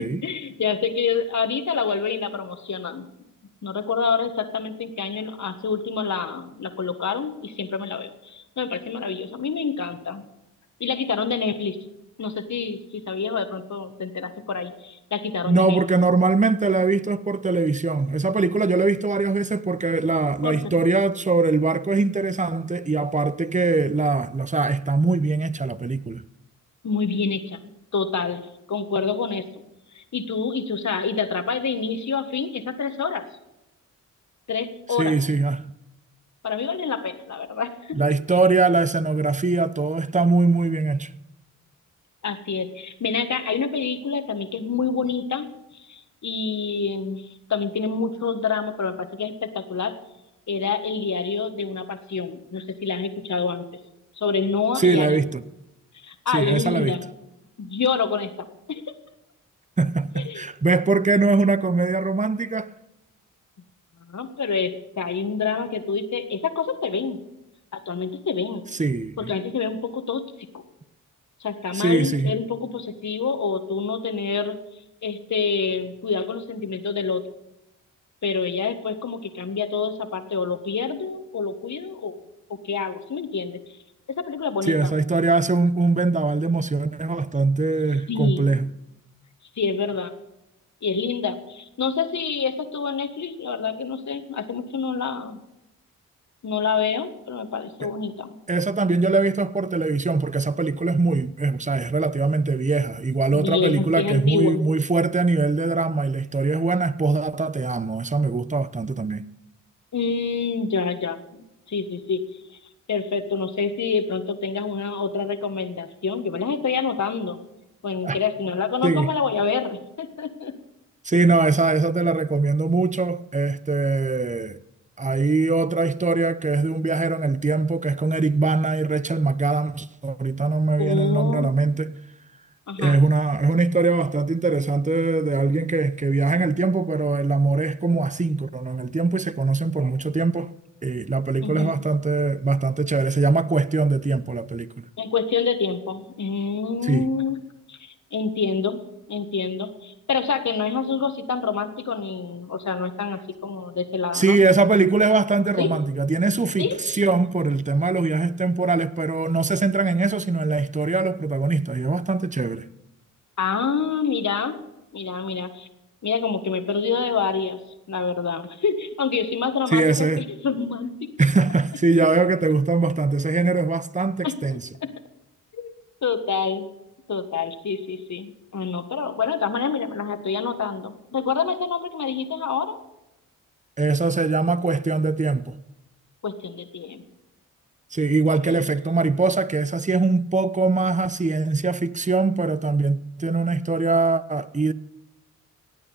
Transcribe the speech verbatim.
Sí. Ya sé que ahorita la vuelven y la promocionan. No recuerdo ahora exactamente en qué año hace último la, la colocaron y siempre me la veo. Me parece maravillosa. A mí me encanta. Y la quitaron de Netflix. No sé si, si sabías o de pronto te enteraste por ahí. La quitaron de No, porque Netflix. normalmente la he visto es por televisión. Esa película yo la he visto varias veces porque la, la Por historia sobre el barco es interesante y aparte que la, la- o sea, está muy bien hecha la película. Muy bien hecha, total, concuerdo con eso. Y tú, y tú, o sea, y te atrapa de inicio a fin esas tres horas. Tres Sí, horas. sí, ah. Para mí vale la pena, la verdad. La historia, la escenografía, todo está muy, muy bien hecho. Así es. Ven acá, hay una película también que es muy bonita y también tiene mucho drama, pero me parece que es espectacular. Era El diario de una pasión. No sé si la has escuchado antes. Sobre Noah Sí, y la he Ali. visto. Sí, Ay, esa la he visto. linda. Lloro con esta. ¿Ves por qué no es una comedia romántica? Ah, pero es, que hay un drama que tú dices, esas cosas se ven, actualmente se ven, porque a Sí, veces se ve un poco tóxico. O sea, está sí, mal ser sí. un poco posesivo o tú no tener este cuidado con los sentimientos del otro. Pero ella después como que cambia toda esa parte, o lo pierdo, o lo cuido, o, o qué hago, ¿sí me entiendes? Esa película es Sí, esa bonita. historia hace un, un vendaval de emociones bastante complejo. Sí, sí, es verdad. Y es linda. No sé si esa estuvo en Netflix, la verdad que no sé. Hace mucho no la, no la veo, pero me parece bonita. Esa también yo la he visto es por televisión, porque esa película es muy, es, o sea, es relativamente vieja. Igual otra Vieja, sí, película es que es muy, antigua. muy fuerte a nivel de drama y la historia es buena es Postdata Te Amo. Esa me gusta bastante también. Mm, ya, ya. Sí, sí, sí. Perfecto. No sé si de pronto tengas una otra recomendación. Yo me las estoy anotando. Bueno, quiera, si no la conozco, me la Sí, voy a ver. sí, no, esa, esa te la recomiendo mucho. Este, hay otra historia que es de un viajero en el tiempo, que es con Eric Bana y Rachel McAdams. Ahorita no me viene el nombre a la Oh, mente. ajá. Es una, es una historia bastante interesante de, de alguien que, que viaja en el tiempo, pero el amor es como asíncrono en el tiempo y se conocen por mucho tiempo. Y la película es Ujú. bastante, bastante chévere. Se llama Cuestión de Tiempo la película. En cuestión de tiempo. Sí. Mm, entiendo, entiendo. Pero, o sea, que no es algo así tan romántico ni, o sea, no es tan así como de ese lado, Sí, ¿no? esa película es bastante ¿Sí? romántica. Tiene su ¿Sí? ficción por el tema de los viajes temporales, pero no se centran en eso, sino en la historia de los protagonistas. Y es bastante chévere. Ah, mira, mira, mira. Mira, como que me he perdido de varias, la verdad. Aunque yo soy más Sí, dramática ese. que romántica. Sí, ya veo que te gustan bastante. Ese género es bastante extenso. Total, total, sí, sí, sí. Ah, no, pero bueno, de todas maneras, mira, me las estoy anotando. Recuérdame ese nombre que me dijiste ahora. Esa se llama Cuestión de Tiempo. Cuestión de tiempo. Sí, igual Ok. que el efecto mariposa, que esa sí es un poco más a ciencia ficción, pero también tiene una historia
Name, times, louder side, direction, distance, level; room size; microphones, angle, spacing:
voice 1, 0.2-3.0 3.6-10.2 10.8-11.8 12.2-15.8 20.4-20.8 26.8-27.6 27.9-29.4 29.9-33.2 34.5-35.1 36.4-38.0 42.2-45.5 45.7-47.2 47.5-49.9 50.5-53.6 54.2-55.2 55.9-57.1 57.6-58.3 58.7-58.8 60.1-60.4 64.1-67.2 67.7-68.6 69.2-70.2 71.4-74.6 75.0-77.2 78.2-82.2 82.6-83.6 84.3-84.9 88.1-88.5 89.6-90.1 90.8-95.4 96.4-98.3 103.3-104.6 109.9-112.2 112.9-117.4 117.8-120.5 130.8-131.5 132.7-133.0 141.4-141.8 145.0-147.4 147.7-148.8 149.1-154.4 155.6-155.7 156.6-156.7 163.4-164.5 164.9-165.7 166.0-167.6 167.9-170.9 174.2-174.6 175.5-175.7 176.0-176.7 177.1-182.7 186.2-187.0 188.3-188.7, left 5 dB, 55° left, 1.6 m, -27 dB
voice 2, 15.4-26.2 35.0-35.6 37.9-41.1 54.8-55.4 56.3-56.9 59.8-62.7 68.8-69.3 71.7-72.3 84.7-88.7 98.5-109.2 118.0-118.2 118.8-119.1 121.0-124.6 125.0-131.9 132.8-140.5 140.8-144.7 146.8-147.0 154.1-162.7 169.7-170.3 171.2-174.6 183.8-185.6 187.9-194.7, right 3 dB, 20° right, 0.7 m, -22 dB
16.5 x 8.9 x 5.5 m
cardioid pair, 50°, 33 cm